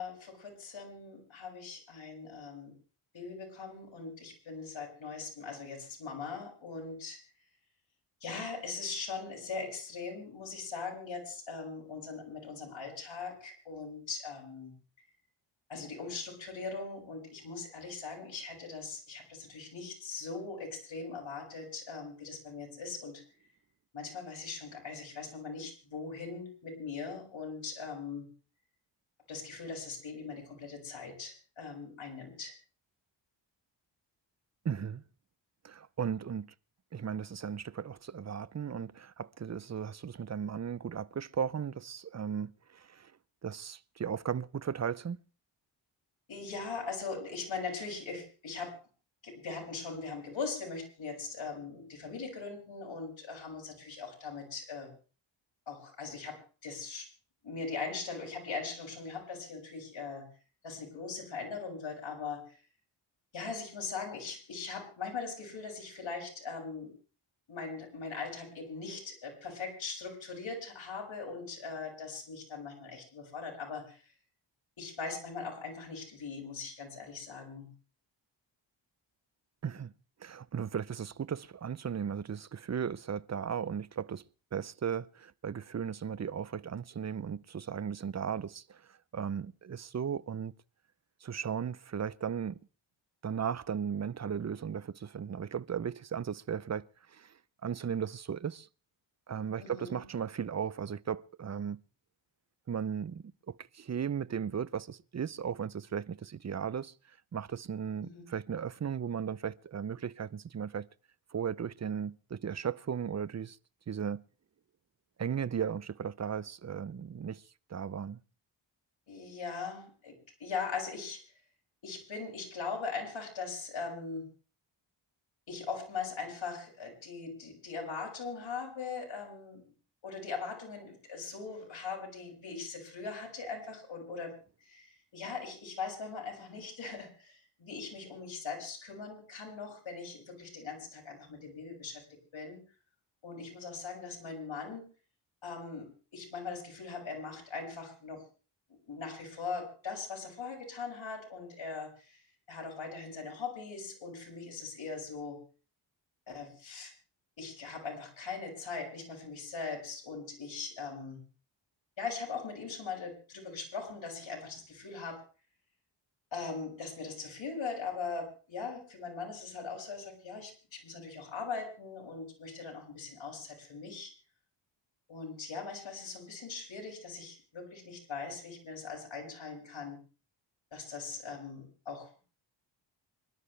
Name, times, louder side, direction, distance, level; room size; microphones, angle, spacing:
voice 1, 0.0-2.7 3.1-7.2 8.2-14.7 15.7-23.2 23.9-28.3 29.3-32.6 46.3-48.8 49.2-54.9 55.7-57.1 57.4-60.3 60.6-62.6 63.3-66.9 67.5-74.1 74.8-77.7 99.6-100.0 108.0-108.3 119.1-121.2 121.8-124.3 125.5-129.6 130.0-134.3 134.6-142.0 142.3-142.6 143.2-144.8 145.4-148.2 148.9-152.2 152.5-155.4 156.3-156.9 157.4-161.2 162.0-165.2 166.3-174.1 175.1-180.0 180.7-182.3, left 4 dB, 70° left, 7.1 m, -40 dB
voice 2, 34.6-35.0 35.6-36.5 36.9-43.1 43.4-45.2 79.6-79.9 80.2-84.2 84.5-88.8 89.1-90.5 91.2-92.6 93.2-97.3 97.6-98.7 99.3-101.8 102.7-103.2 103.7-106.9 107.3-110.9 111.3-113.6 113.9-114.2 115.2-117.4 117.7-118.2, right 7 dB, 35° right, 0.7 m, -36 dB
25.5 x 12.5 x 3.3 m
cardioid pair, 80°, 48 cm